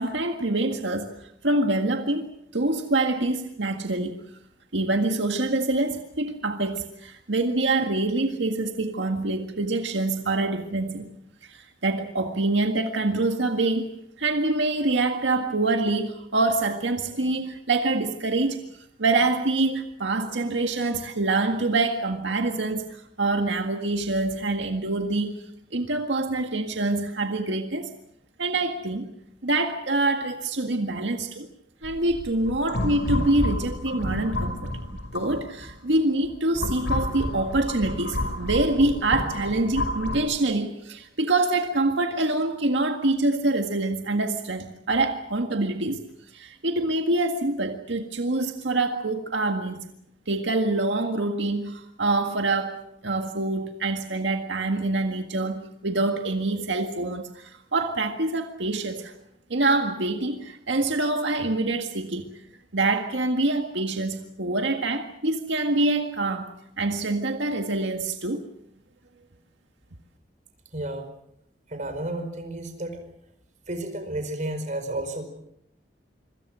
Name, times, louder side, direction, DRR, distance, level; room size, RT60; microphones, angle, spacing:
voice 1, 0.0-2.3 2.5-4.2 4.7-11.1 11.4-13.9 14.2-25.4 25.7-27.9 28.4-29.1 29.4-31.5 31.8-34.7 35.1-46.0 46.3-49.8 50.3-59.1 59.5-62.3 62.7-68.5, right 2 dB, 85° right, 5 dB, 1.8 m, -25 dB
sound 1, 31.8-35.7 36.2-40.2, left 1 dB, 80° left, 5.8 m, -30 dB
voice 2, 70.7-71.1 71.7-73.0 73.7-75.3, right 1 dB, 45° right, 8 dB, 4.8 m, -32 dB
26.5 x 25.0 x 6.3 m, 0.75 s
head